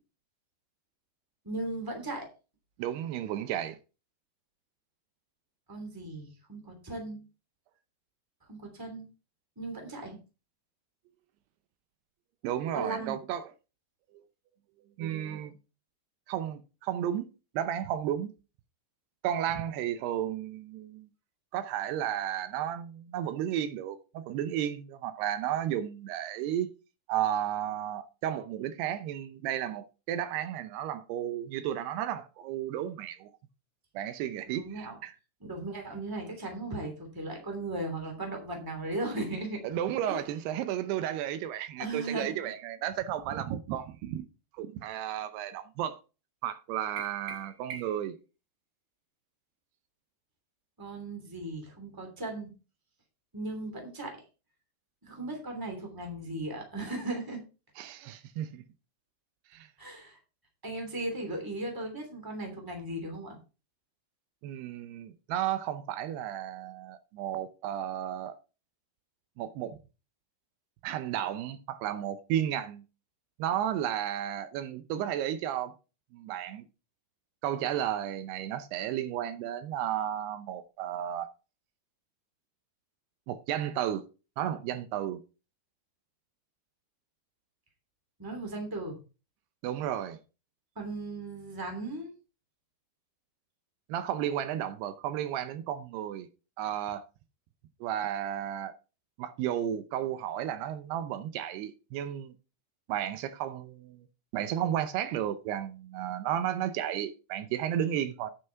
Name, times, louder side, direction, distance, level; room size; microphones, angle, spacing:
voice 1, 1.4-2.3 5.7-7.2 8.5-9.0 9.6-10.2 12.7-13.2 34.5-35.0 35.4-39.6 40.1-40.2 41.8-42.3 50.8-52.5 53.3-54.1 55.0-57.4 59.8-60.2 60.6-63.4 88.2-89.0 90.7-92.1, right 2 dB, 5° right, 2.2 m, -37 dB
voice 2, 2.8-3.8 12.4-13.5 14.1-14.2 15.0-15.5 16.3-17.3 17.5-18.3 19.2-21.1 21.5-26.7 27.1-33.3 33.9-35.2 39.6-44.3 44.6-46.0 46.4-48.2 57.8-58.6 59.5-59.7 64.4-68.4 69.4-69.8 70.8-72.8 73.4-75.7 76.1-76.7 77.4-81.3 83.3-84.1 84.4-85.2 89.6-90.2 93.9-96.3 96.6-97.0 97.8-98.8 99.2-102.3 102.9-104.1 104.3-108.3, right 10 dB, 85° right, 2.8 m, -33 dB
sound 1, 47.0-48.2, right 6 dB, 65° right, 1.5 m, -43 dB
9.0 x 6.7 x 4.5 m
omnidirectional pair, 4.7 m